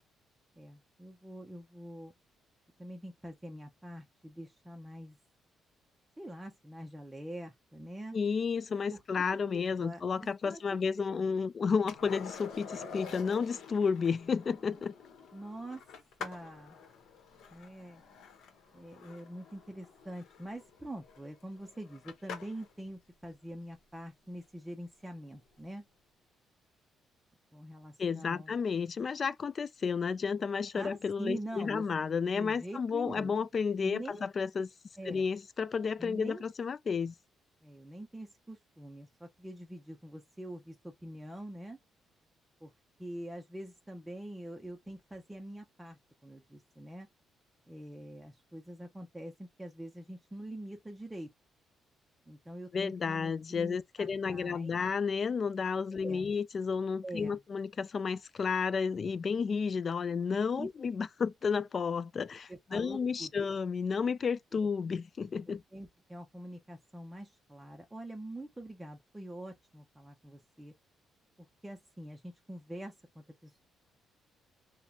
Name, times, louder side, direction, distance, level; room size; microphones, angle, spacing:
voice 1, 0.6-2.1 2.8-5.2 6.2-8.2 8.9-9.0 9.3-10.1 10.4-10.6 11.0-11.2 15.3-15.8 16.2-16.8 17.5-18.0 18.7-25.8 27.5-28.6 30.7-31.9 32.3-33.3 33.8-34.2 35.0-35.3 36.0-36.4 37.6-41.8 42.6-42.7 43.0-47.1 47.7-51.3 52.3-54.8 56.0-56.3 57.0-57.4 60.6-60.7 62.5-63.5 65.5-70.7 71.4-73.6, right 1 dB, 10° right, 0.5 m, -45 dB
voice 2, 8.1-14.9 28.0-34.7 35.1-37.1 52.7-65.6, left 5 dB, 45° left, 0.3 m, -32 dB
Skateboard, 11.9-22.7 25.3-25.4, left 6 dB, 85° left, 0.8 m, -48 dB
2.9 x 2.1 x 2.3 m
cardioid pair, 90°, 0 cm